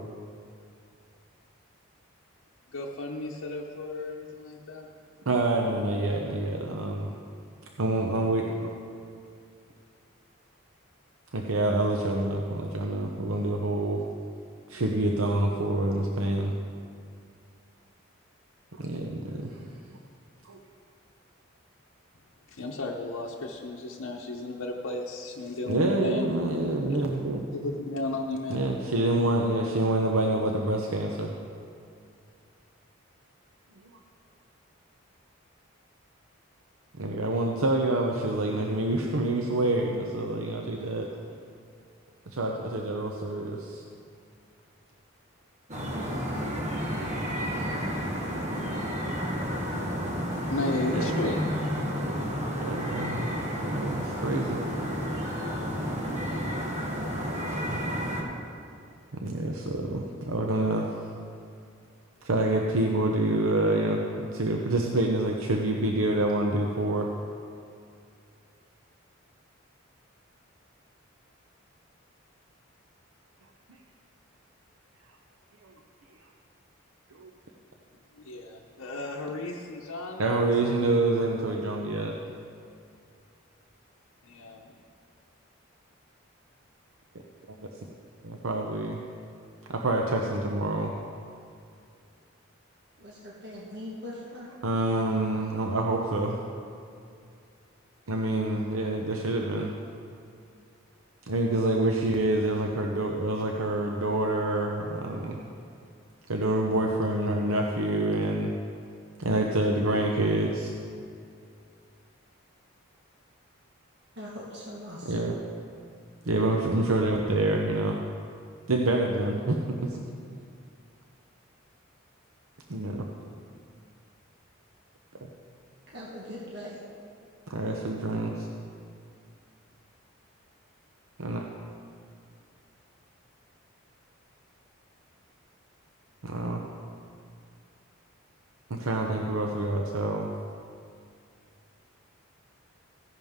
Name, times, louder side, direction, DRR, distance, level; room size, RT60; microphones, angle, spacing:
voice 1, 2.7-4.9 22.5-26.3 27.5-28.7 50.3-51.7 78.2-80.8 84.2-84.8, left 2 dB, 90° left, -2 dB, 0.8 m, -34 dB
voice 2, 5.3-7.1 7.8-8.7 11.3-14.0 14.7-16.5 18.8-19.7 20.4-20.6 25.7-27.4 28.5-31.3 37.0-41.1 42.3-43.8 50.9-51.1 52.6-53.2 53.7-54.6 57.7-57.8 59.2-61.1 62.2-67.1 75.6-75.7 77.1-77.3 80.2-82.1 87.5-87.6 88.2-89.0 89.6-90.9 94.6-96.4 98.1-99.7 101.2-105.4 106.3-108.5 109.2-110.7 115.0-115.4 116.3-118.0 118.7-120.0 122.7-123.1 125.2-125.3 127.5-128.5 131.2-131.4 136.2-136.7 138.7-140.3, right 2 dB, 85° right, 1 dB, 0.8 m, -27 dB
sound 1, 45.7-58.2, equal, 35° right, 1.5 m, -31 dB
voice 3, 93.0-94.5 114.2-115.2 125.9-126.8, left 1 dB, 50° right, -4 dB, 1.4 m, -41 dB
15.0 x 10.5 x 3.7 m, 2.4 s
head